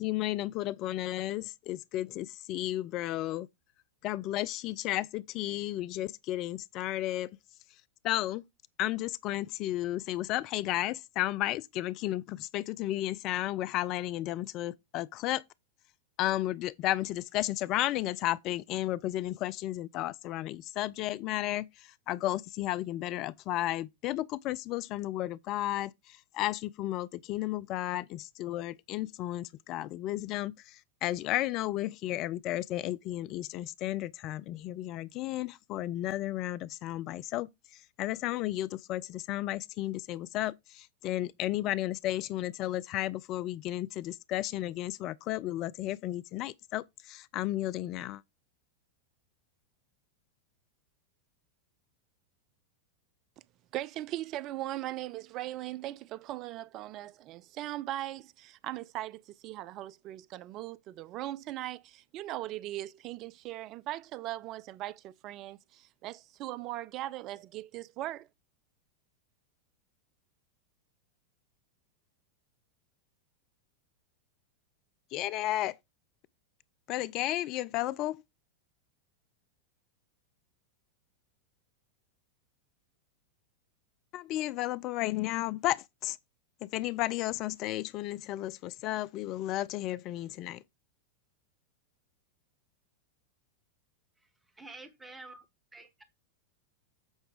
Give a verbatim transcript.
you might have put up on us. It's good to see you, bro. God bless you, Chastity. We're just getting started. So I'm just going to say what's up. Hey guys, Sound Bites, giving kingdom perspective to media and sound. We're highlighting and delving into a, a clip. Um, we're d- diving into discussion surrounding a topic, and we're presenting questions and thoughts surrounding each subject matter. Our goal is to see how we can better apply biblical principles from the Word of God as we promote the kingdom of God and steward influence with godly wisdom. As you already know, we're here every Thursday at eight p.m. Eastern Standard Time, and here we are again for another round of Soundbites. So, at this time, I'm going to yield the floor to the Soundbites team to say what's up. Then anybody on the stage who want to tell us hi before we get into discussion or get into our clip, we'd love to hear from you tonight. So, I'm yielding now. Grace and peace, everyone. My name is Raylan. Thank you for pulling up on us in Sound Bites. I'm excited to see how the Holy Spirit is going to move through the room tonight. You know what it is. Ping and share. Invite your loved ones. Invite your friends. Let's two or more gathered. Let's get this work. Get it. Brother Gabe, you available? I'll be available right now, but if anybody else on stage wanted to tell us what's up, we would love to hear from you tonight. Hey, fam.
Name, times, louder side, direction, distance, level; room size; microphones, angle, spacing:
voice 1, 0.0-3.5 4.0-7.3 8.0-8.5 8.8-15.4 16.2-21.7 22.1-25.9 26.3-37.5 38.0-48.2 75.1-75.7 76.9-78.2 84.1-86.2 86.6-90.6, left 15 dB, 40° left, 0.4 m, -33 dB
voice 2, 53.7-68.3, right 15 dB, 35° right, 0.4 m, -39 dB
voice 3, 94.2-95.5 95.7-96.0, right 2 dB, 10° right, 1.7 m, -49 dB
8.1 x 4.4 x 5.0 m
figure-of-eight pair, 90°, 0 cm